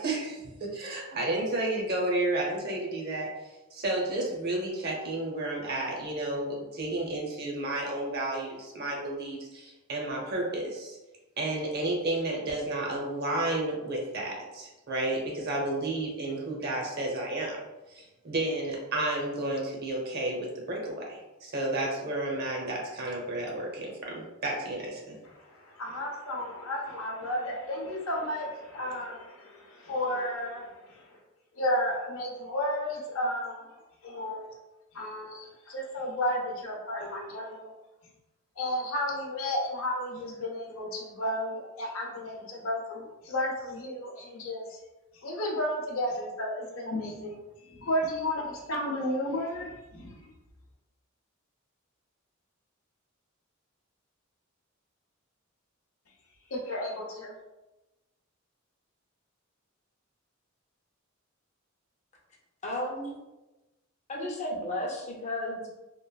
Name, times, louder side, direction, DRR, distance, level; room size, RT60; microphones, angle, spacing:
voice 1, 0.0-3.3 3.7-11.0 11.4-17.6 17.9-25.2, right 2 dB, 50° right, -1 dB, 0.7 m, -32 dB
voice 2, 25.7-30.7 31.6-33.6 34.0-34.4 34.9-37.7 38.6-44.8 45.2-47.4 47.8-50.1 56.5-57.3, left 1 dB, 75° left, 0 dB, 0.6 m, -32 dB
voice 3, 62.6-63.2 64.1-65.7, left 1 dB, 35° left, -2 dB, 0.6 m, -33 dB
3.0 x 2.4 x 2.2 m, 1.0 s
head